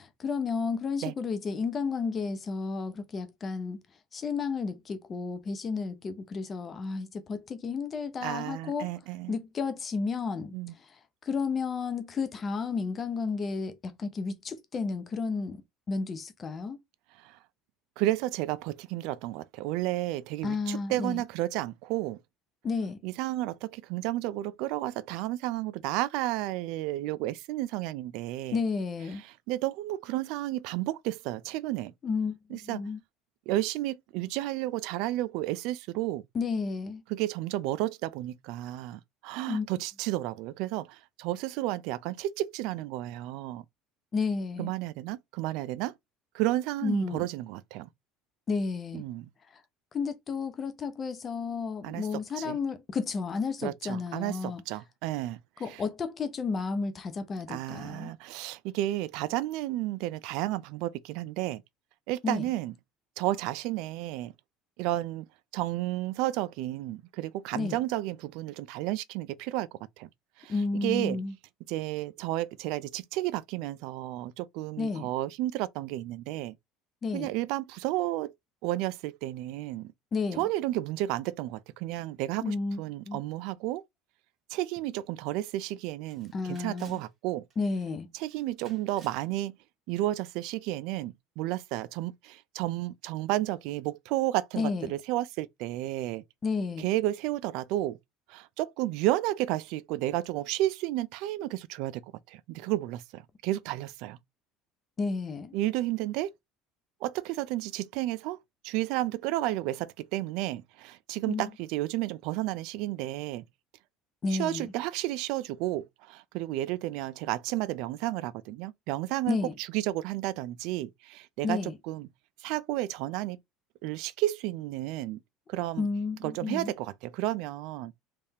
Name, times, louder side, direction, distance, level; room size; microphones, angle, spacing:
voice 1, 0.0-3.8 4.1-8.9 9.3-15.6 15.9-16.8 20.4-21.2 22.6-23.0 28.5-29.2 32.0-33.0 36.3-37.0 39.5-39.7 44.1-44.7 46.8-47.3 48.5-49.1 49.5-49.6 49.9-54.6 55.6-58.1 62.2-62.4 67.5-67.8 70.5-71.3 74.8-75.1 77.0-77.3 80.1-80.5 82.4-82.8 83.1-83.2 86.3-87.0 87.6-88.1 94.6-94.9 96.4-96.8 105.0-105.5 111.3-111.4 114.2-114.7 119.3-119.5 121.4-121.7 125.8-126.7, left 4 dB, 30° left, 0.6 m, -32 dB
voice 2, 8.2-9.4 10.5-10.7 17.2-17.4 18.0-22.2 23.0-28.6 29.5-31.9 32.5-32.8 33.5-36.2 37.1-43.6 44.6-45.9 46.3-47.9 48.9-49.3 51.8-52.6 53.6-55.4 55.7-55.8 57.5-61.6 62.1-62.7 63.2-64.3 64.8-65.3 65.5-70.1 70.4-71.2 71.7-76.6 77.1-78.3 78.6-79.9 80.4-83.8 84.5-87.4 88.1-89.6 89.9-96.2 96.8-98.0 98.3-102.0 102.3-104.2 105.5-106.3 107.0-108.4 108.6-113.4 114.3-122.1 122.4-123.4 123.8-125.2 125.5-125.9 126.2-127.9, right 16 dB, 70° right, 0.4 m, -32 dB
Camera, 85.0-85.1 85.4-85.5 86.1-87.1 87.5-87.9 88.2-89.3, right 5 dB, 35° right, 1.6 m, -58 dB
3.4 x 3.2 x 2.8 m
cardioid pair, 130°, 0 cm